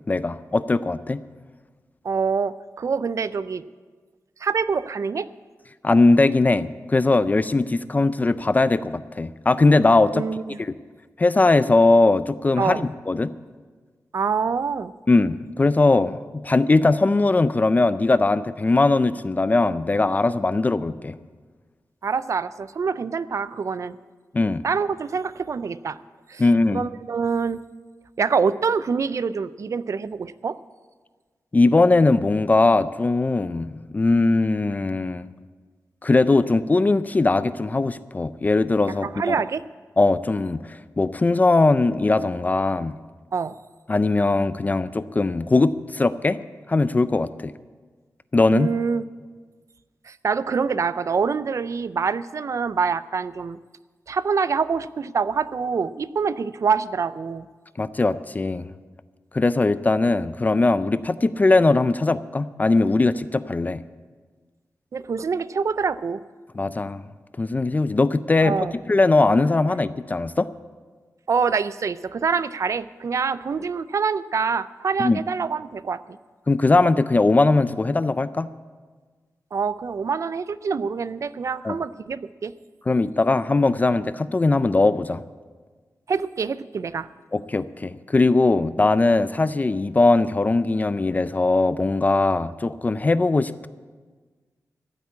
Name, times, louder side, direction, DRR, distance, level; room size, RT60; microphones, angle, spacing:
voice 1, 0.1-1.2 5.8-10.2 10.6-10.7 11.2-13.3 15.1-21.2 24.3-24.6 26.4-26.8 31.5-35.3 36.0-39.4 40.0-42.9 43.9-46.4 46.7-47.5 48.3-48.7 57.8-58.6 59.3-63.8 66.6-67.0 67.4-68.5 68.9-70.5 75.0-75.2 76.5-78.5 81.6-81.8 82.9-85.2 87.3-93.7, left 3 dB, 25° left, 14 dB, 0.4 m, -20 dB
voice 2, 2.0-3.6 4.4-5.3 10.1-10.6 12.6-12.9 14.1-14.9 22.0-24.0 24.6-26.0 26.3-26.4 26.7-27.6 28.2-30.6 39.0-39.6 43.3-43.6 48.5-49.0 50.1-53.6 54.1-57.5 64.9-66.2 68.4-68.7 71.3-76.2 79.5-82.5 86.1-87.1, right 5 dB, 55° right, 16 dB, 0.4 m, -25 dB
14.0 x 8.2 x 8.6 m, 1.4 s
wide cardioid pair, 125°, 6 cm